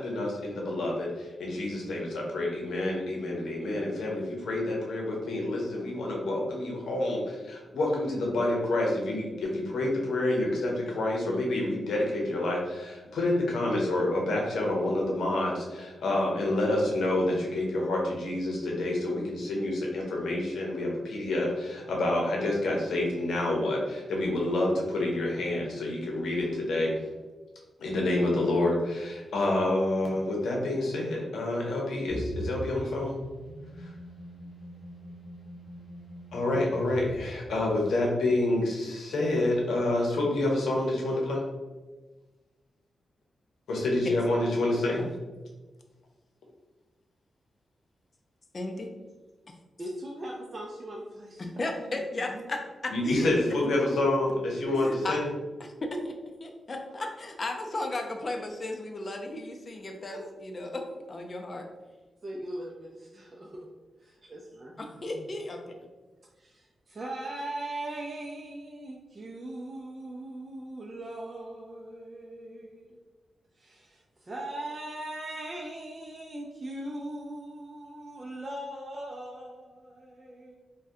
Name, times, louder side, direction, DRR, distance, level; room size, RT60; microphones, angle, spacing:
voice 1, 0.0-26.9 27.8-33.2 33.8-33.9 36.3-41.4 43.7-45.0 52.9-55.3 60.1-60.2, left 1 dB, 90° left, -1 dB, 0.6 m, -28 dB
sound 1, 32.1-38.1, equal, 20° left, 0.8 m, -41 dB
voice 2, 48.5-48.9 51.4-53.3 53.6-53.7 54.7-55.2 55.6-56.1 56.4-61.7 64.8-65.8, left 2 dB, 35° left, 3 dB, 0.4 m, -35 dB
voice 3, 49.8-51.5 51.8-52.5 62.2-63.7 64.0-65.3 66.4-73.0 73.6-80.6, right 1 dB, 35° right, -2 dB, 0.4 m, -40 dB
2.6 x 2.1 x 3.5 m, 1.2 s
wide cardioid pair, 110°, 0 cm